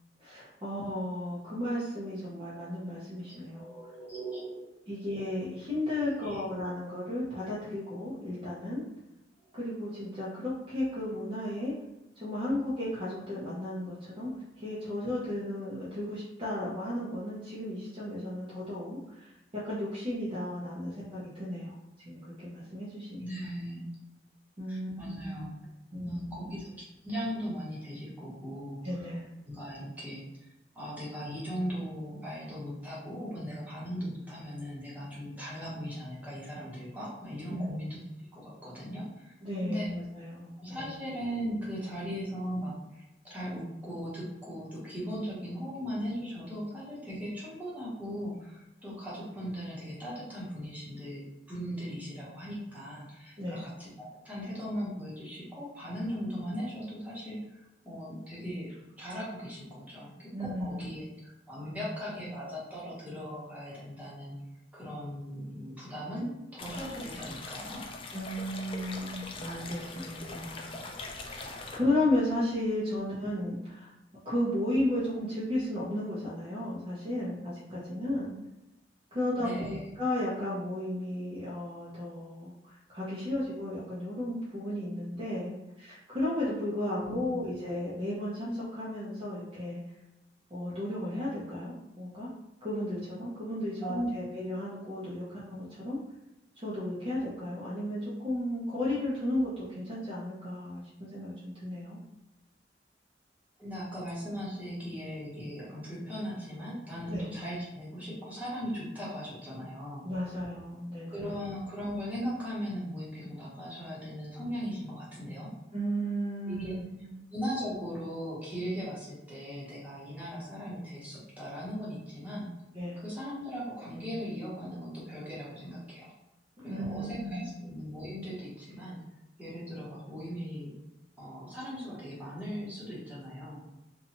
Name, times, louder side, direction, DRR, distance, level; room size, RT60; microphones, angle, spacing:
voice 1, 0.2-3.7 4.9-8.8 9.5-11.7 12.2-21.8 22.1-23.3 24.6-25.5 25.9-26.5 28.8-29.3 37.5-37.7 39.4-41.0 53.4-53.6 60.3-60.9 68.1-70.8 71.1-73.9 74.3-78.4 79.1-89.8 90.5-92.3 92.6-96.0 96.6-102.0 107.1-107.3 110.0-111.4 115.7-116.8 117.0-117.2 122.7-123.0 126.6-127.6, left 1 dB, 30° right, -9 dB, 0.6 m, -34 dB
voice 2, 3.2-4.7 6.2-6.4 23.2-23.9 24.7-25.5 25.9-26.7 27.0-28.8 29.4-38.0 38.3-39.3 39.6-39.9 40.6-64.3 64.7-67.8 79.4-79.8 87.0-87.3 93.8-94.1 103.6-110.1 111.1-115.6 116.4-116.8 117.3-122.5 123.0-126.1 126.6-129.0 129.4-130.7 131.2-133.6, equal, 10° right, -8 dB, 1.0 m, -38 dB
sound 1, 66.6-71.8, left 3 dB, 30° left, 0.3 m, -42 dB
2.8 x 2.3 x 2.8 m, 0.95 s
head